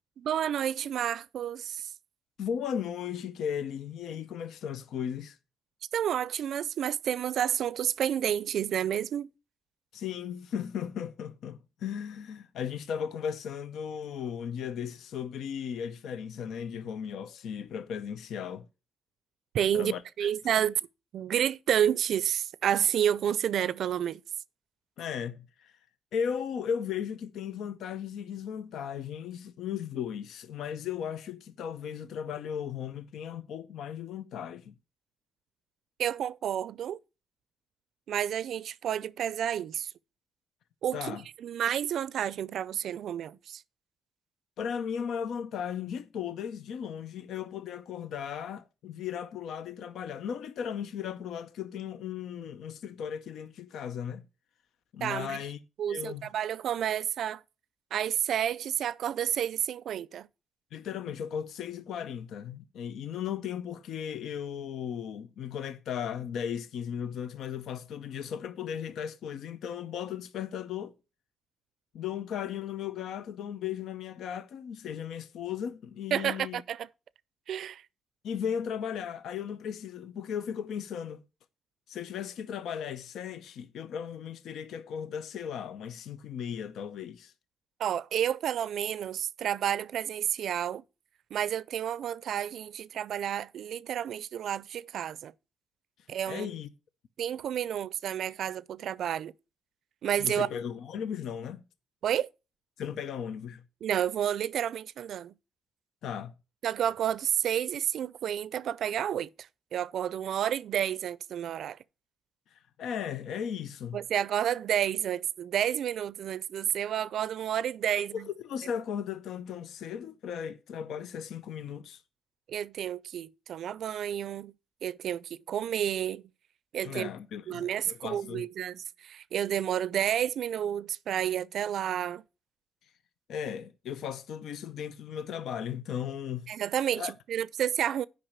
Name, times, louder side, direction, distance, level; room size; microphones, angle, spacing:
voice 1, 0.2-1.9 5.9-9.3 19.5-19.9 20.2-20.9 21.1-24.2 36.0-37.0 38.1-39.9 40.8-43.6 55.0-55.4 55.8-57.4 57.9-60.3 76.1-76.9 77.5-77.8 87.8-90.8 91.3-95.3 96.1-96.5 97.2-99.3 100.0-100.5 102.0-102.3 103.8-105.3 106.6-109.3 109.7-111.8 113.9-118.3 122.5-124.5 124.8-126.2 126.7-127.1 127.5-132.2 136.5-138.1, right 10 dB, 75° right, 0.4 m, -30 dB
voice 2, 2.4-5.4 9.9-18.7 19.7-20.3 25.0-25.7 26.1-34.7 40.9-41.2 44.6-54.2 54.9-55.6 55.9-56.2 60.7-70.9 71.9-76.6 78.2-81.2 81.9-87.3 96.3-96.7 100.2-101.6 102.8-103.6 106.0-106.3 112.5-114.0 118.1-122.0 126.8-128.5 133.3-136.5 137.0-137.1, left 8 dB, 85° left, 0.6 m, -36 dB
8.7 x 5.3 x 6.5 m
cardioid pair, 105°, 0 cm